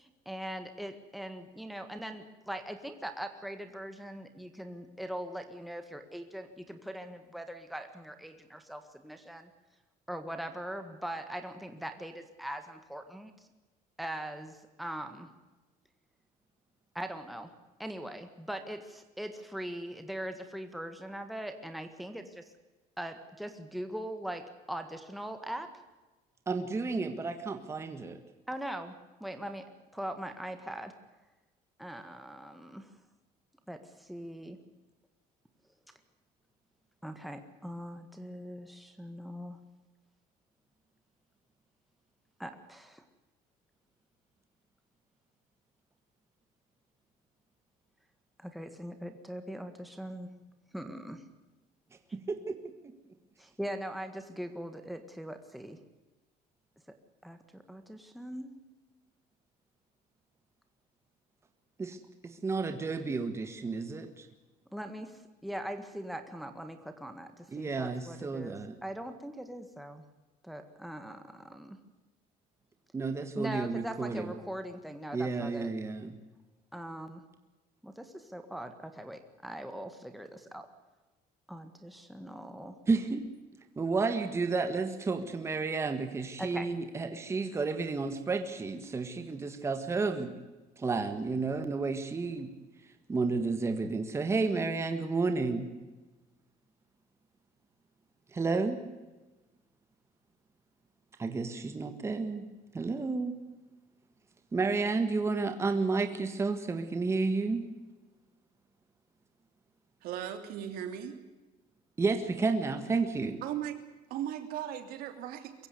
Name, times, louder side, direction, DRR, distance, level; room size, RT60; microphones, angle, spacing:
voice 1, 0.0-9.5 10.1-13.5 14.0-15.3 16.9-17.5 17.8-22.5 23.0-25.8 28.5-28.9 29.2-29.6 29.9-30.9 31.8-32.9 33.7-34.6 37.0-39.6 42.4-43.0 48.4-50.3 50.7-51.2 53.4-55.8 57.2-58.5 64.7-70.0 70.4-71.8 73.3-75.7 76.7-77.2 77.8-80.7 81.5-82.8 86.4-86.7, right 1 dB, ahead, 6 dB, 1.7 m, -41 dB
voice 2, 26.5-28.2 52.3-52.5 52.8-52.9 61.8-62.0 62.2-64.2 67.5-68.7 72.9-74.3 75.1-76.1 82.9-83.3 83.8-90.4 90.8-92.5 93.1-95.7 98.3-98.8 101.2-102.4 102.7-103.4 104.5-107.6 112.0-113.4, right 4 dB, 15° right, 7 dB, 1.7 m, -31 dB
voice 3, 110.0-111.2 113.4-113.8 114.1-115.5, right 10 dB, 70° right, 8 dB, 3.0 m, -37 dB
23.0 x 15.5 x 9.5 m, 1.2 s
cardioid pair, 160°, 16 cm